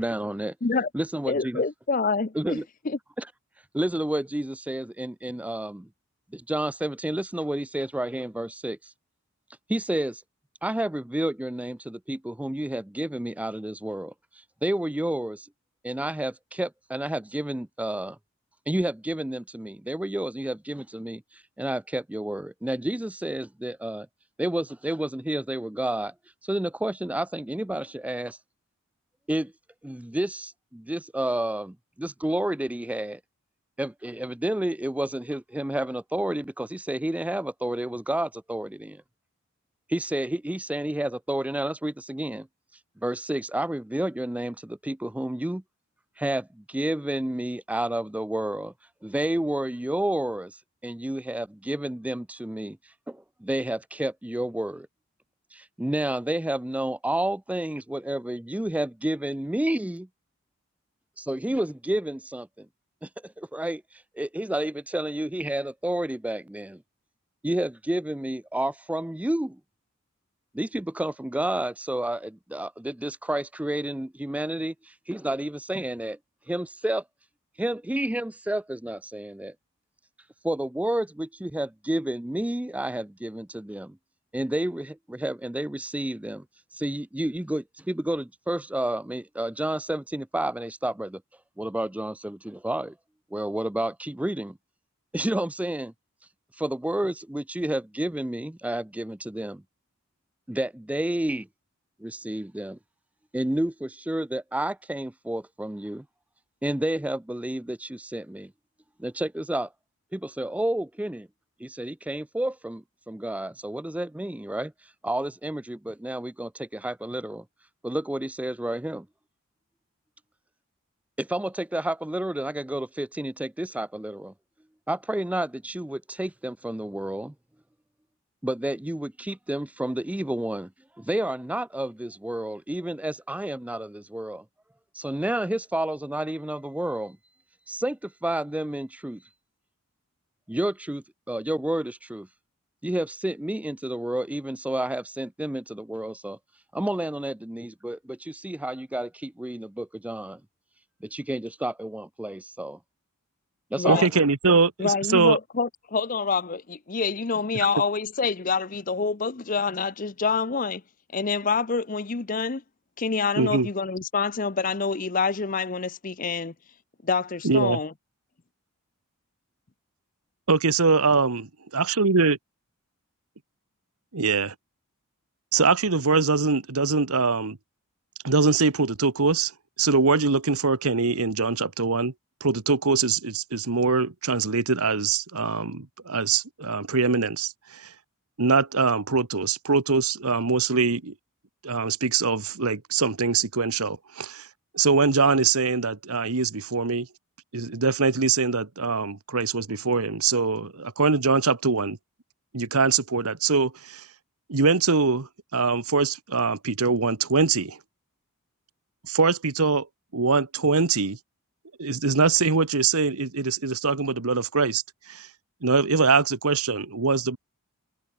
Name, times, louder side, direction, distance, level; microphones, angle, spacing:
voice 1, 0.0-0.5 0.9-1.6 2.3-2.7 3.2-3.3 3.7-5.9 6.3-8.9 9.7-10.2 10.6-15.5 15.8-18.2 18.7-24.1 24.4-26.1 26.4-28.4 29.3-29.5 29.8-33.2 33.8-39.0 39.9-42.5 43.0-45.6 46.2-48.7 49.0-54.9 55.5-60.1 61.2-62.7 63.0-66.8 67.4-69.6 70.5-76.2 76.5-77.0 77.6-79.5 80.4-84.0 84.3-86.4 86.7-91.2 91.6-92.9 93.3-94.6 95.1-95.9 96.5-99.6 100.5-101.5 102.0-102.8 103.3-106.0 106.6-108.5 109.0-109.7 110.1-111.3 111.6-117.4 117.8-119.1 121.2-124.3 124.9-127.3 128.4-130.7 131.0-134.4 134.9-137.2 137.7-139.2 140.5-142.3 142.8-146.4 146.7-150.4 151.0-152.8 153.7-154.1 154.5-154.6, right 1 dB, 5° right, 0.4 m, -30 dB
voice 2, 1.3-3.0 153.8-154.1 154.8-160.8 161.1-162.6 163.0-166.5 167.0-167.9, left 4 dB, 35° left, 0.7 m, -26 dB
voice 3, 153.9-155.4 163.4-163.7 167.4-167.8 170.5-171.5 171.7-172.4 174.1-174.5 175.5-177.6 178.2-179.5 179.8-182.1 182.4-187.9 188.4-191.1 191.6-194.5 194.7-197.1 197.5-202.0 202.5-204.1 204.5-207.8 209.1-209.9 210.1-211.2 211.8-215.3 215.6-217.4, right 4 dB, 80° right, 1.3 m, -23 dB
head